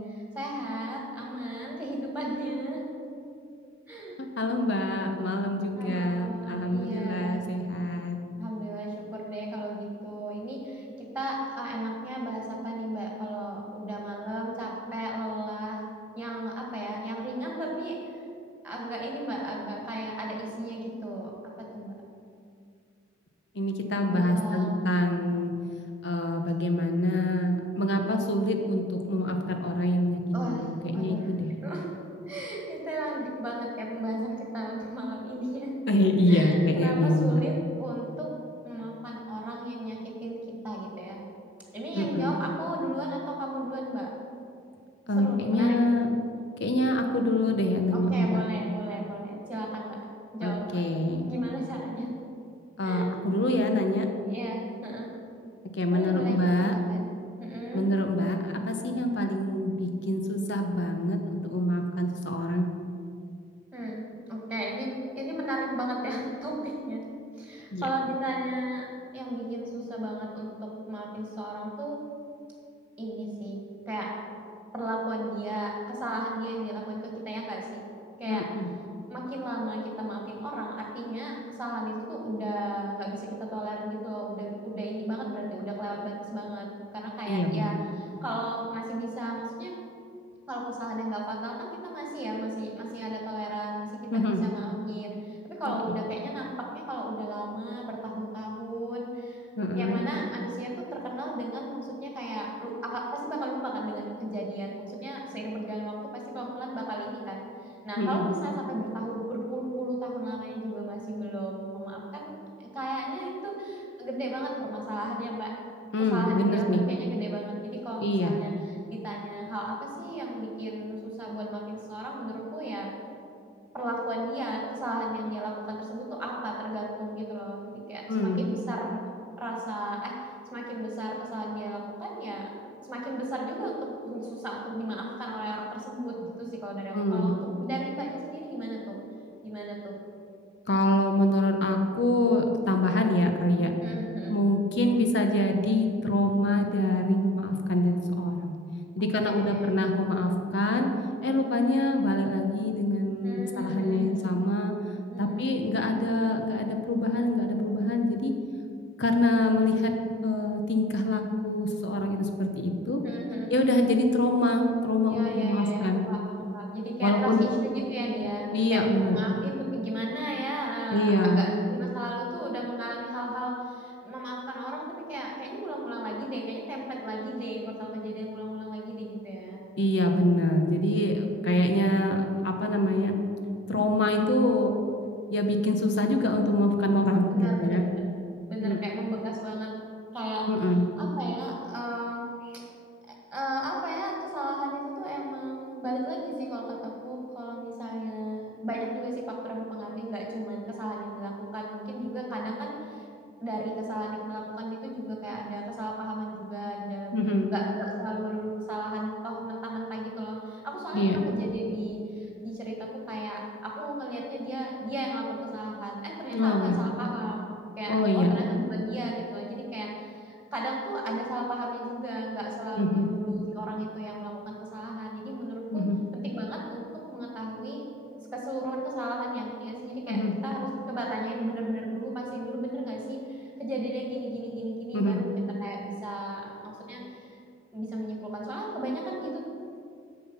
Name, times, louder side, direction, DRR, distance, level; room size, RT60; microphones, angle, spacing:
voice 1, 0.0-2.9 3.9-4.2 5.7-7.4 8.4-10.9 11.1-15.8 16.2-18.2 18.6-21.3 21.7-21.9 24.1-24.9 30.3-31.3 31.6-31.9 32.3-35.7 36.3-38.3 38.6-41.2 41.7-44.1 45.2-46.0 47.9-50.0 50.3-50.8 51.2-52.2 52.8-53.1 54.2-55.1 55.9-57.1 57.4-57.8 63.7-64.0 64.3-67.0 67.4-68.9 69.1-72.0 73.0-73.6 73.9-74.1 74.7-77.8 78.2-78.5 79.1-86.7 86.9-89.7 90.5-93.9 94.1-99.5 99.7-115.5 116.0-122.9 123.7-129.0 129.4-132.5 132.9-139.0 139.4-140.0 143.8-144.4 149.0-149.9 151.2-151.8 153.2-154.3 155.1-155.5 163.0-163.5 165.0-179.6 187.3-188.1 188.5-189.7 190.1-190.5 191.0-192.7 193.3-203.1 203.4-225.8 226.1-226.8 227.1-227.8 228.3-235.3 235.6-237.4 237.7-239.5, right 1 dB, 10° right, -3 dB, 1.9 m, -35 dB
voice 2, 4.4-8.2 23.5-25.5 26.0-31.5 35.9-37.4 41.9-42.4 45.1-46.1 46.6-48.4 50.4-51.3 52.8-54.1 55.8-56.7 57.7-62.7 67.7-67.9 78.3-78.7 87.3-87.7 94.1-94.4 95.7-95.8 99.6-100.0 108.0-108.3 115.9-116.8 118.0-118.4 128.1-128.4 136.9-137.3 140.7-143.7 144.3-148.5 149.0-150.9 151.2-154.7 155.2-158.3 159.0-159.9 160.2-163.0 163.5-166.0 167.0-167.4 168.5-169.2 170.9-171.4 179.8-183.2 183.7-184.7 185.3-187.8 188.6-188.8 190.5-190.8 207.1-207.5 210.9-211.2 216.3-216.8 217.9-218.3 222.8-223.1 225.7-226.0 230.1-230.3 234.9-235.2, left 1 dB, 65° left, 5 dB, 0.9 m, -25 dB
7.9 x 7.6 x 5.6 m, 2.4 s
head